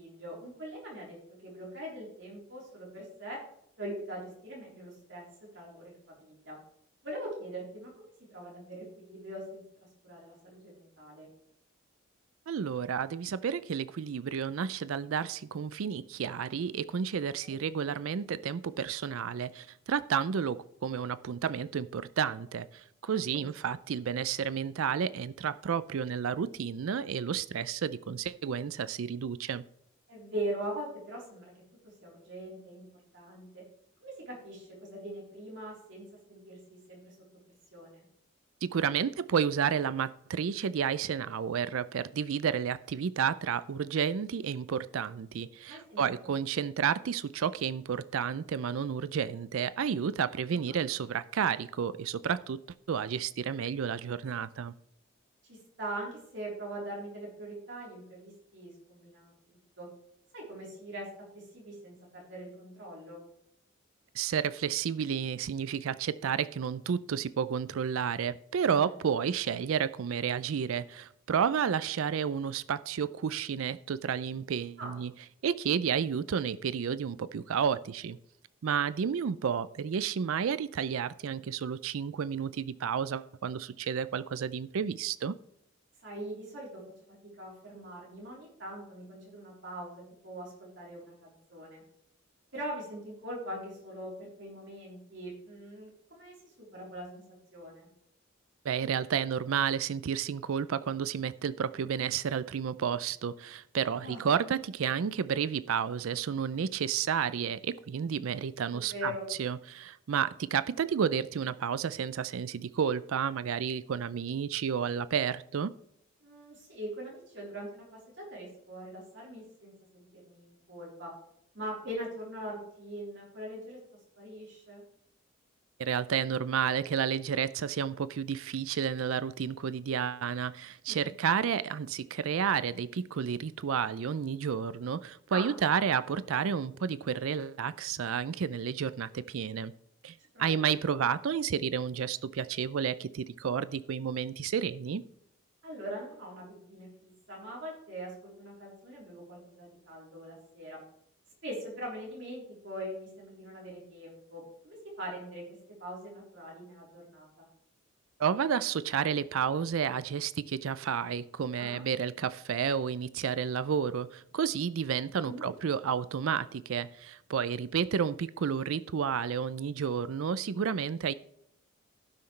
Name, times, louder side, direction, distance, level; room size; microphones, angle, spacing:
voice 1, 0.0-3.4 3.8-5.2 5.5-6.6 7.0-9.6 10.0-11.3 17.4-17.6 23.3-23.5 30.1-31.4 31.8-32.9 33.1-33.6 34.0-37.2 37.7-38.0 45.7-46.3 50.5-50.8 55.4-59.9 60.3-61.1 61.3-63.2 68.6-68.9 74.8-75.0 86.0-86.8 87.2-91.8 92.5-97.2 97.5-97.9 104.0-104.2 108.7-109.2 116.2-121.1 121.5-123.8 124.2-124.8 130.9-131.1 135.3-135.6 140.3-140.7 145.6-150.8 151.4-157.5 161.6-161.8 165.2-165.5, right 1 dB, 60° right, 3.6 m, -42 dB
voice 2, 12.5-29.6 38.6-52.6 52.9-54.7 64.1-75.1 75.4-78.2 78.6-85.4 98.6-109.1 109.4-115.7 125.8-139.7 140.0-145.0 158.2-171.1, right 7 dB, 80° right, 0.4 m, -31 dB
16.5 x 5.8 x 3.2 m
head